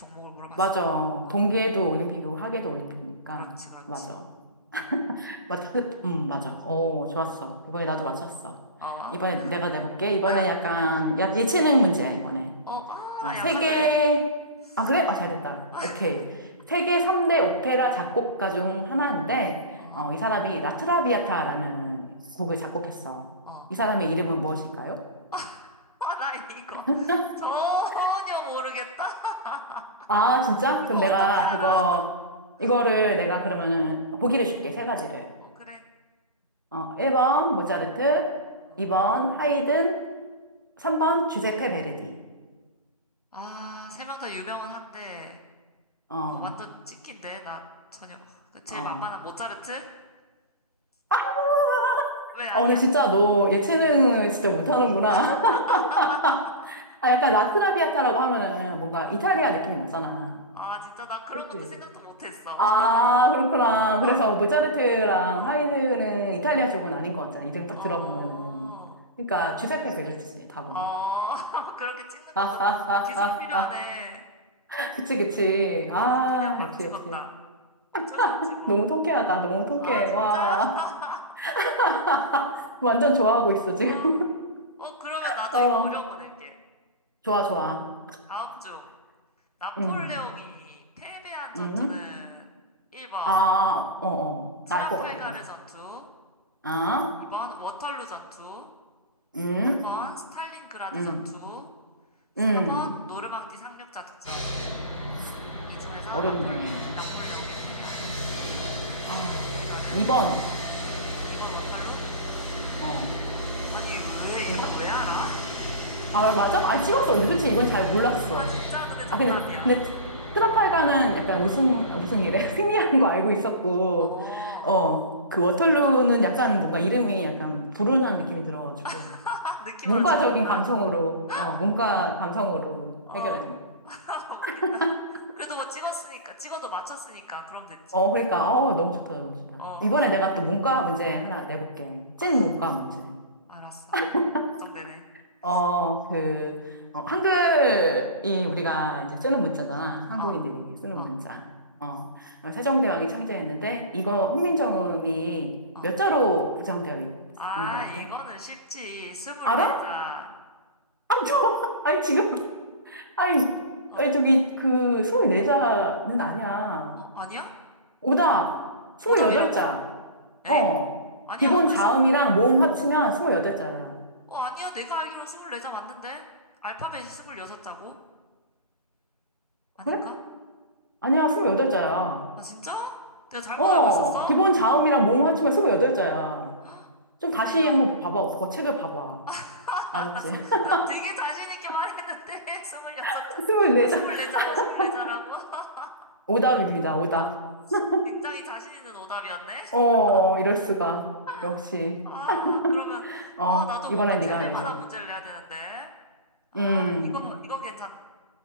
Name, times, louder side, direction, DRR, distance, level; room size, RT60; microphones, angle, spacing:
voice 1, 0.0-0.6 1.3-1.4 3.4-4.1 4.8-4.9 7.8-7.9 8.8-9.6 10.2-10.5 10.8-10.9 12.7-13.9 14.7-14.8 15.7-16.1 19.8-20.1 23.5-23.7 25.3-29.8 30.9-32.0 32.6-32.7 35.4-35.8 38.7-39.0 43.3-45.4 46.3-47.6 47.9-49.9 52.3-52.8 55.1-56.3 59.0-59.1 60.5-63.0 64.0-64.2 65.3-65.6 67.7-69.0 70.7-72.4 73.0-74.2 76.0-77.3 78.1-78.3 78.6-78.8 79.8-80.0 80.3-81.2 83.8-84.2 84.8-86.5 88.3-88.9 89.6-92.5 92.9-93.5 94.7-96.1 97.3-98.7 99.6-101.7 102.4-104.5 105.7-108.0 109.1-110.0 110.8-112.0 113.7-115.5 118.3-119.7 124.0-124.7 128.8-130.6 131.3-131.6 133.1-133.5 133.8-134.4 134.7-134.8 135.4-138.0 139.6-140.1 142.2-142.4 143.5-144.1 144.6-145.0 150.2-150.4 150.9-151.1 154.1-154.2 155.7-155.9 157.4-160.3 163.9-164.0 167.0-167.5 169.1-169.6 170.4-170.6 171.3-171.8 174.3-176.2 176.6-177.9 179.8-180.2 182.4-182.9 183.3-184.3 186.6-186.9 187.4-187.8 189.3-193.2 193.9-195.9 197.1-197.3 198.2-199.7 200.1-200.2 201.3-201.7 202.0-203.0 203.4-205.9 206.5-207.9, left 1 dB, 75° left, 5 dB, 1.4 m, -34 dB
voice 2, 0.6-3.6 3.9-4.2 4.7-8.6 9.2-12.5 13.2-14.3 14.8-16.2 16.7-19.6 19.9-23.3 23.7-25.0 26.9-27.3 30.1-32.1 32.6-35.3 36.7-38.3 38.8-40.0 40.8-42.1 46.1-46.5 48.7-49.0 51.1-52.1 52.5-60.4 61.5-61.7 62.6-68.8 69.2-70.8 72.4-73.7 74.7-77.2 77.9-80.7 81.4-84.2 85.2-85.9 87.2-87.9 89.8-90.1 91.5-92.0 93.3-95.3 96.6-97.2 99.3-99.8 100.9-101.2 102.4-102.9 105.2-105.3 106.1-107.0 109.1-109.5 109.9-110.4 112.8-113.2 114.5-114.7 116.1-118.5 119.1-119.4 119.6-119.8 120.3-125.0 125.3-129.1 129.9-133.5 134.4-135.0 137.9-143.1 143.9-144.5 145.4-146.6 146.9-151.4 151.8-155.6 155.8-157.1 157.6-158.1 159.4-159.8 161.1-162.4 162.9-163.6 163.9-167.0 168.0-168.6 169.0-169.8 170.5-170.9 171.4-174.0 179.9-180.0 181.0-182.3 183.6-186.6 187.2-189.2 189.9-190.9 193.0-193.2 193.5-194.9 196.3-197.3 197.7-198.1 199.7-201.1 201.4-204.7 206.5-207.3, right 1 dB, 30° right, 4 dB, 0.8 m, -24 dB
Sawing, 104.2-122.5, equal, 55° left, 3.6 m, -33 dB
12.0 x 6.5 x 5.8 m, 1.4 s
figure-of-eight pair, 170°, 19 cm